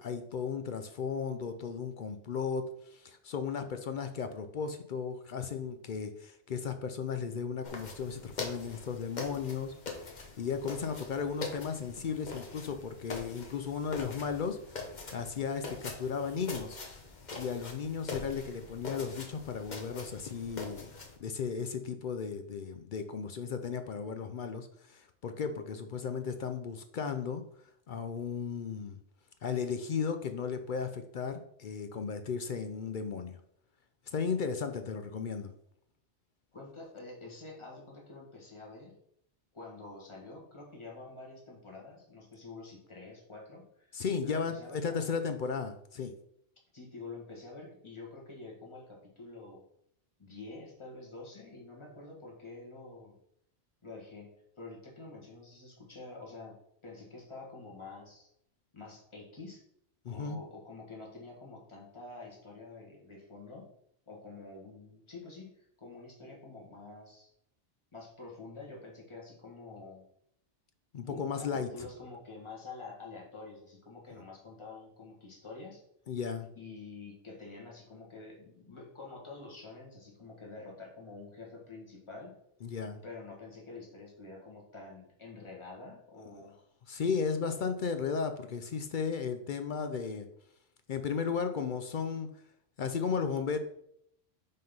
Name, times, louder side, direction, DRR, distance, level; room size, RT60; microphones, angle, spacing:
voice 1, 0.0-16.8 17.4-20.9 21.2-27.4 27.9-29.0 29.4-33.4 34.1-35.5 43.9-46.1 60.0-60.4 70.9-71.9 76.1-76.5 82.6-83.0 86.9-90.3 90.9-92.3 92.8-93.6, left 6 dB, 60° left, 8 dB, 0.6 m, -35 dB
sound 1, 7.6-21.2, left 3 dB, 45° left, 1.1 m, -43 dB
voice 2, 36.5-39.0 39.5-44.0 44.2-45.3 46.7-49.6 50.2-53.2 53.8-58.3 58.7-59.6 60.1-63.7 64.1-67.3 67.9-70.0 71.0-75.8 76.5-82.4 83.0-86.5, left 3 dB, 25° left, -2 dB, 1.6 m, -48 dB
5.3 x 3.8 x 5.3 m, 0.71 s
omnidirectional pair, 1.1 m